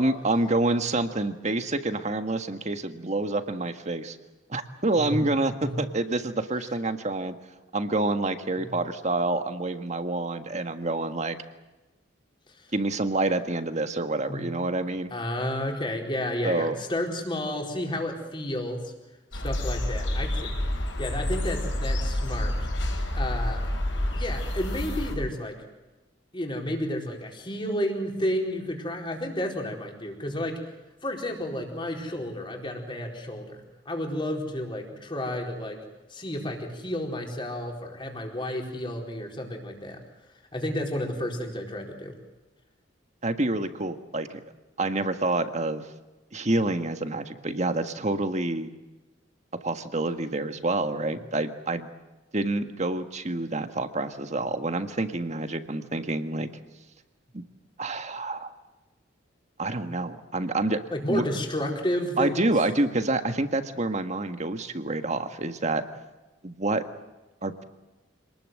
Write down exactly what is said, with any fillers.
I'm going something basic and harmless in case it blows up in my face. I'm gonna, this is the first thing I'm trying. I'm going like Harry Potter style. I'm waving my wand and I'm going like, give me some light at the end of this or whatever. You know what I mean? Uh, okay. Yeah, yeah, yeah. So, Start small, see how it feels, stuff like that. I see. Yeah, I think that's that's smart. Uh, yeah, and maybe there's like, you know, maybe there's like a healing thing you could try. I think that's what I might do. Because like, for example, like my shoulder, I've got a bad shoulder. I would love to like try to like see if I can heal myself or have my wife heal me or something like that. I think that's one of the first things I try to do. That'd be really cool. Like, I never thought of healing as a magic, but yeah, that's totally a possibility there as well, right? I, I didn't go to that thought process at all. When I'm thinking magic, I'm thinking like, I don't know. I'm, I'm like more destructive things? I do, I do, because I, I think that's where my mind goes to right off, is that what are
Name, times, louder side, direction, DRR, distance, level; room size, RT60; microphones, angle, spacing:
voice 1, 0.0-4.2 4.5-7.3 7.7-11.4 12.7-15.1 16.4-16.7 43.2-44.4 44.8-45.9 46.3-48.7 49.6-51.9 52.3-56.5 57.3-57.4 57.8-58.5 59.6-60.8 61.1-61.2 62.2-65.8 66.4-66.8 67.4-67.6, right 2 dB, 35° right, 8 dB, 1.6 m, -27 dB
voice 2, 14.3-14.7 15.1-18.9 19.3-20.5 21.0-22.6 23.1-23.7 24.1-25.6 26.3-30.6 31.0-35.8 36.1-40.0 40.5-42.2 60.9-62.5, left 1 dB, 25° left, 1 dB, 4.5 m, -31 dB
sound 1, 19.3-25.1, left 1 dB, 75° left, 6.3 m, -28 dB
26.5 x 20.0 x 7.8 m, 1.1 s
head